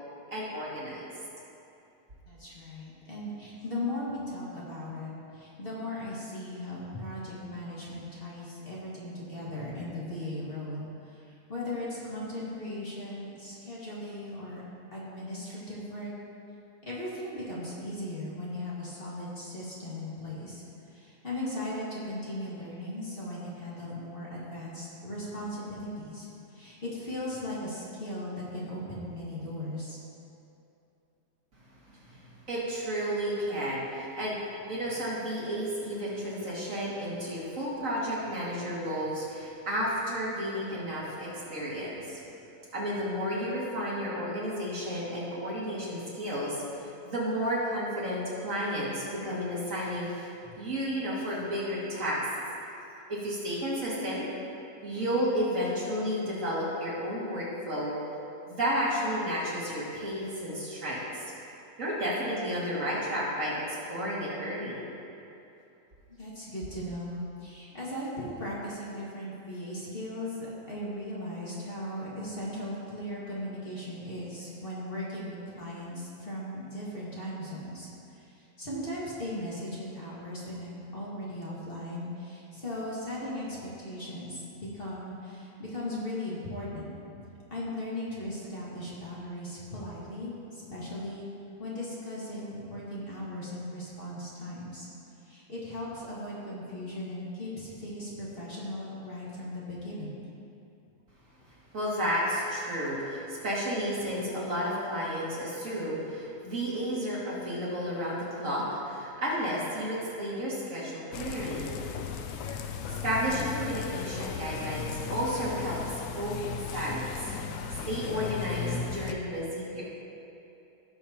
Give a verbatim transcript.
and organized. That's right. And the more we talk about it, the more I see how project management ties everything together in the V A role. Whether it's content creation, scheduling, or administrative work, everything becomes easier when you have a solid system in place. I'm excited to continue learning so I can handle more advanced responsibilities. It feels like a skill that can open many doors. It truly can. And you know, some V As even transition into full project manager roles after gaining enough experience. I mean, the more you refine your organization and coordination skills, the more confident clients become in assigning you, you know, for bigger tasks. If you stay consistent, you'll eventually develop your own workflow that actually matches your pace and strengths. You're definitely on the right track by exploring it early. That's good to know. As I've been practicing different V A skills, I realized how essential clear communication is when working with clients from different time zones. Sometimes they message me hours when I'm already offline, so setting expectations become becomes really important. I'm learning to establish boundaries politely, especially when discussing working hours and response times. It helps avoid confusion and keeps things professional right from the beginning. Well, that's true, especially since a lot of clients assume V As are available around the clock unless you explain your schedule clearly. Establishing communication guidelines also helps hold your silence, stay organized during busy periods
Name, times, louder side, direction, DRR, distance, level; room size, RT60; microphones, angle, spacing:
voice 1, 0.3-1.1 31.9-34.4 34.7-42.2 42.7-50.3 50.6-52.2 53.1-54.3 54.8-57.9 58.5-61.2 61.8-64.8 101.7-111.7 113.0-116.4 116.7-117.0 117.9-119.8, equal, 55° right, -7 dB, 2.5 m, -32 dB
voice 2, 2.3-14.6 14.9-16.1 16.8-30.0 66.2-84.4 84.7-87.2 87.5-91.3 91.6-94.9 95.2-100.2, left 1 dB, 35° left, -7 dB, 2.0 m, -38 dB
sound 1, 111.1-119.1, left 6 dB, 65° left, 0.8 m, -36 dB
16.5 x 7.0 x 2.9 m, 2.7 s
omnidirectional pair, 1.7 m